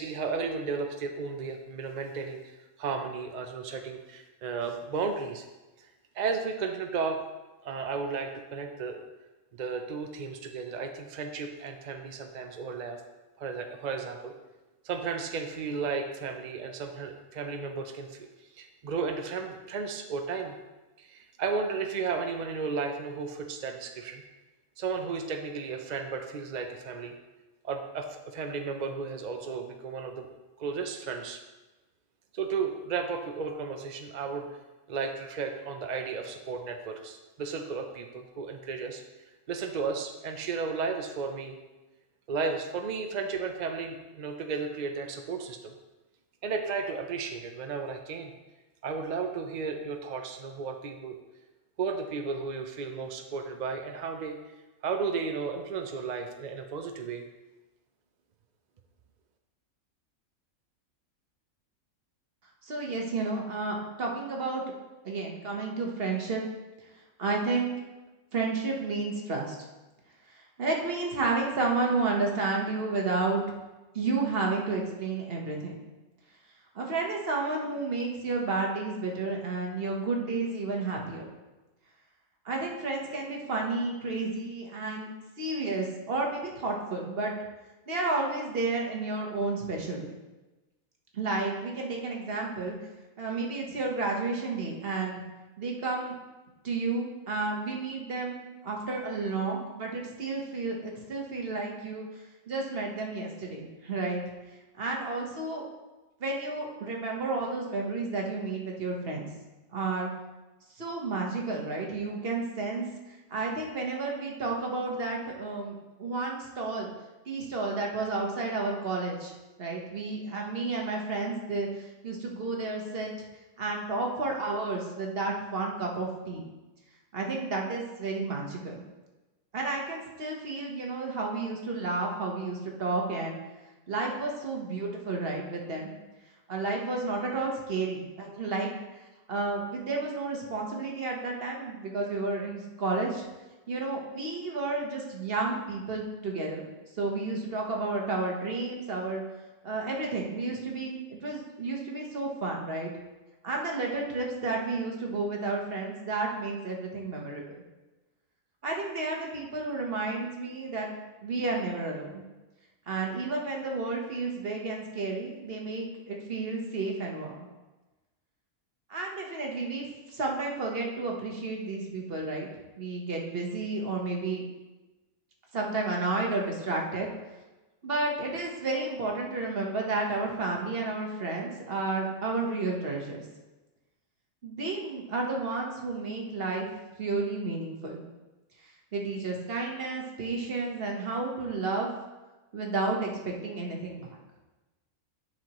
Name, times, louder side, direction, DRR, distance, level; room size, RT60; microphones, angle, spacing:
voice 1, 0.0-5.4 5.8-7.2 7.6-9.0 9.5-13.0 13.4-14.3 14.8-18.3 18.5-20.5 21.0-24.2 24.8-27.1 27.6-30.3 30.6-31.4 32.3-34.6 34.9-39.0 39.5-41.6 42.3-45.8 46.4-48.3 48.8-51.2 51.8-54.4 54.8-57.2, right 5 dB, 65° right, 5 dB, 0.4 m, -34 dB
voice 2, 62.6-64.6 65.0-66.4 67.2-67.7 68.3-69.5 70.3-73.4 73.9-75.8 76.7-81.3 82.4-85.1 85.4-87.3 87.9-90.2 91.1-92.8 93.2-95.2 95.6-96.1 96.6-104.2 104.8-105.6 106.2-109.3 109.7-110.1 110.8-116.9 117.3-119.3 119.6-123.1 123.6-126.5 127.1-128.8 129.5-133.4 133.9-135.9 136.5-138.7 139.3-143.2 143.7-146.7 147.0-149.2 149.6-152.9 153.4-157.4 158.6-160.9 161.2-162.2 162.9-167.3 168.9-172.5 172.8-174.4 175.5-177.1 177.8-183.2 184.4-186.7 187.0-188.0 188.6-191.9 192.5-194.2, right 3 dB, 45° right, 0 dB, 1.3 m, -31 dB
10.0 x 5.9 x 3.0 m, 1.1 s
omnidirectional pair, 1.5 m